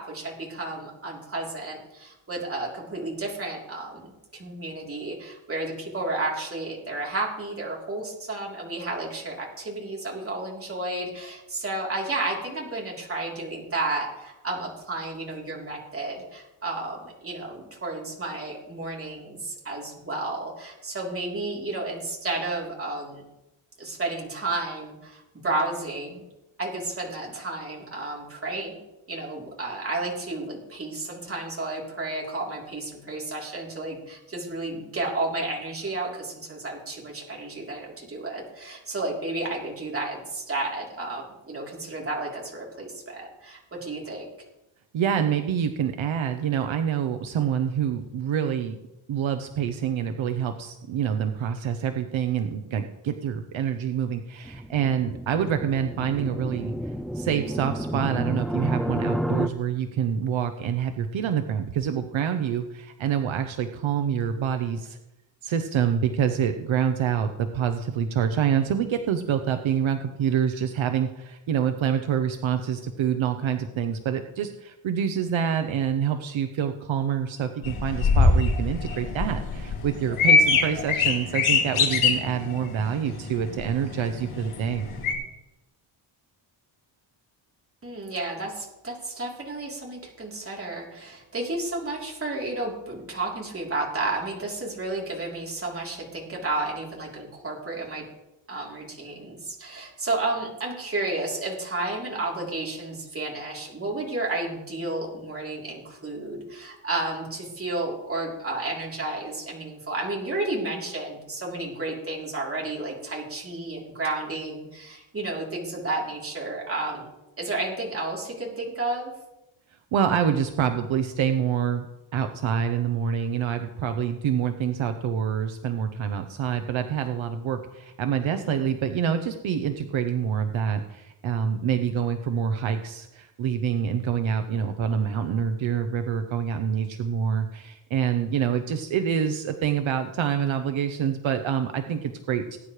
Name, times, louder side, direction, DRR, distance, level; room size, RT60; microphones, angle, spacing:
voice 1, 0.0-23.2 23.8-26.2 26.6-28.8 29.1-44.3 87.8-98.0 98.5-117.0 117.4-119.1, right 2 dB, 25° right, -3 dB, 3.5 m, -32 dB
voice 2, 44.9-48.8 49.1-56.7 57.1-65.0 65.4-84.9 119.9-142.6, right 8 dB, 70° right, 7 dB, 0.9 m, -26 dB
sound 1, 54.4-59.5, equal, ahead, 0.4 m, -30 dB
sound 2, 77.6-85.1, left 4 dB, 85° left, 2.8 m, -23 dB
19.0 x 10.0 x 3.3 m, 0.97 s
wide cardioid pair, 135°, 49 cm